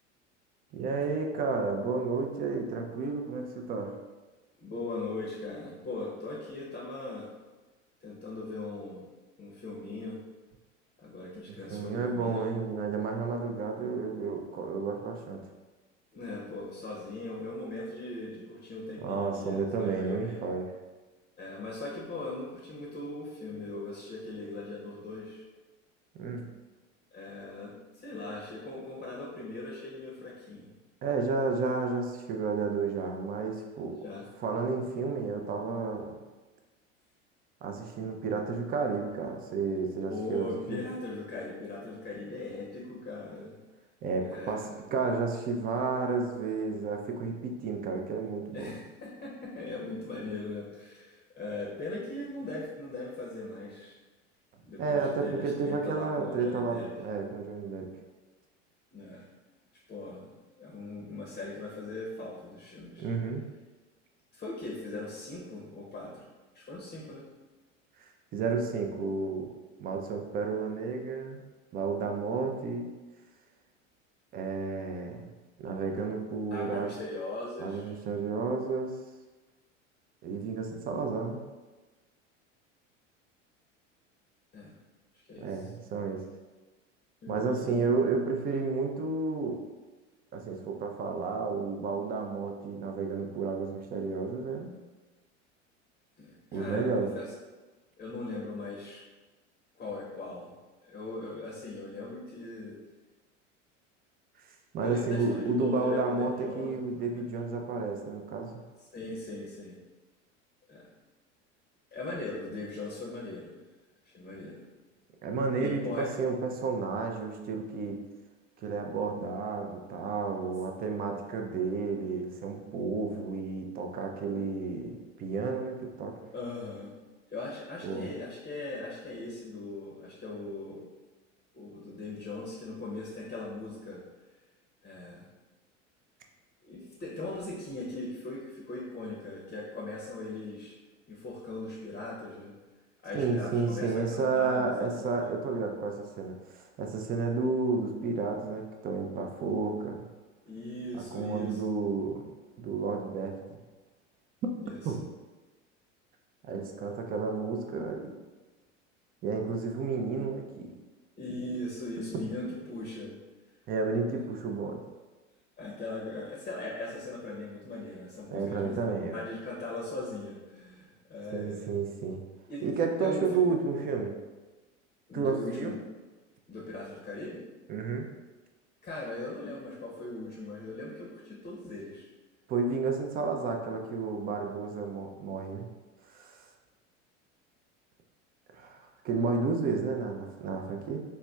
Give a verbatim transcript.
E aí, cara, boa noite aí, tranquilo? Como é que você tá? Boa noite, cara. Pô, tô aqui, tava tentando ver um, um filminho, agora que O esquece foi filminho é bom, dormir. hein? Ainda mais na madrugada eu, eu, eu, eu gosto bastante. Né, pô, sozinho, é o meu momento de, de curtir um tempinho Nossa, o aqui meu antes de eu também, ir nem me dormir. fale. É, mas só que, pô, eu não curti muito o filme, eu assisti aquele Gladiador dois. Hum. É, sei lá, achei, como comparado ao primeiro, achei ele meio fraquinho. É, já, já, já assisti o Gladiador já, mas, tipo, Já. falando em filme, eu tava assistindo Piratas do Caribe, cara. Você, você já assistiu Pô, esse filme? Piratas do Caribe, Piratas do Caribe é épico, cara. É, É, pass- cara, já assisti várias vezes, aí eu fico repetindo, cara, que é muito bom. é muito maneiro, né? É, pena que não deve, não deve fazer mais. É, Depois de até ter porque teve destruído lá aquela com o treta Johnny lá, Depp. é, com o Johnny Depp. Né? Tipo, é um- uma série que vai fazer falta dos filmes. Uhum. Foi o quê? Fizeram cinco ou quatro? Acho que foram cinco, né? Fizeram cinco. Maldição de Pérola Negra, Baú da Morte, é, Navegando por Águas A- Misteriosas. Águas Misteriosas e Vingança de Salazar, né? É, acho que é É, isso. são esses. Mas assim, eu, eu preferi muito, assim, se for pra falar, o Baú da Morte Navegando por Águas Misteriosas, é os Cara, eu melhores. confesso, eu não lembro mais qual é qual. Eu, eu- assim, eu lembro que. Eu Mas lembro assim, da história o, o de do tudo, eu Baú da lembro do Morte é que o episódio. David Jones aparece, né, no caso. Sim, sim, sim. É maneiro, o Dave Jones foi maneiro. Achei maneiro. É maneiro, E, e, pô, tipo assim, o personagem, o estilo que, que ele é abordado, tal, a temática dele, ele ser um povo e tocar aquele piano, né, que ele toca. aham. Eu acho, acho que é, Pô, acho que é, acho que é esse do, acho que é o, o do Dave Jones que no começo tem aquela música, e tem, tem uma musiquinha que, que foi que ficou icônica, que é, começam eles enforcando os piratas, né? Aí os sim, piratas sim, sim, começam a cantar a essa, essa, musiquinha. eu tô ligado com essa cena. Essa cena é do, dos piratas, né, que estão indo pra forca, a Isso, comando isso, do, do Lord Bert. isso. Aí eles cantam aquela música, e é inclusive o menino, né, que Isso, isso, o menino que puxa. é o menino que puxa o bonde. Aquela, sei lá, essa cena pra mim é muito maneira. Essa É, música pra mim de também. vontade de cantar ela sozinha. Sim, É, sim, sim. e E o que é que tu tem achou do um último filme? Tu do assistiu? último, do Piratas do Caribe. Uhum. Cara, eu não lembro mais qual foi o último, mas eu lembro que eu curti todos eles. Foi Vingança de Salazar, aquela que o Barbosa mo- morre, né? Porque ele morre duas vezes, né, na, na franquia.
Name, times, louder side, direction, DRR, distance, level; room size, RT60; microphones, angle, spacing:
voice 1, 0.7-4.0 11.5-15.4 19.0-20.7 26.1-26.5 31.0-34.0 34.4-36.1 37.6-40.8 44.0-48.7 54.8-57.9 63.0-63.4 68.0-69.5 69.8-71.4 71.7-72.9 74.3-75.3 75.6-76.9 77.6-79.0 80.2-81.4 85.4-86.3 87.3-89.6 90.3-94.8 96.5-97.1 104.7-108.6 115.2-118.0 118.6-126.2 127.8-128.1 143.1-150.0 151.1-152.3 152.6-153.6 154.4-154.5 154.8-155.0 156.4-158.2 159.2-160.8 162.1-162.3 163.7-164.8 168.3-169.2 171.3-172.2 172.6-174.2 175.1-175.7 177.7-178.1 182.5-185.7 186.1-186.4 188.6-191.0, right 4 dB, 25° right, 3 dB, 0.4 m, -31 dB
voice 2, 4.6-7.3 8.0-9.1 9.4-10.2 11.0-12.5 16.1-20.4 21.4-25.4 27.1-30.7 34.0-34.3 40.1-43.6 44.3-44.8 48.5-54.0 54.6-56.9 58.9-59.3 59.9-60.3 60.6-63.1 64.3-66.3 66.5-67.3 76.5-78.0 84.5-84.7 85.3-85.7 87.2-87.9 96.2-97.2 98.0-99.0 99.8-100.5 100.8-102.8 104.8-107.2 108.9-109.7 110.7-110.9 111.9-113.6 114.1-114.7 115.6-116.1 126.3-126.9 127.3-130.8 131.5-134.0 134.8-135.3 136.6-140.7 141.1-142.5 143.0-145.3 150.4-151.6 154.6-154.9 161.2-163.2 165.6-168.8 169.1-171.7 172.5-172.6 173.0-173.4 175.1-175.9 176.5-177.5 178.8-182.1, left 2 dB, 25° left, -4 dB, 0.7 m, -39 dB
4.1 x 2.1 x 2.3 m, 1.2 s
hypercardioid pair, 85°, 37 cm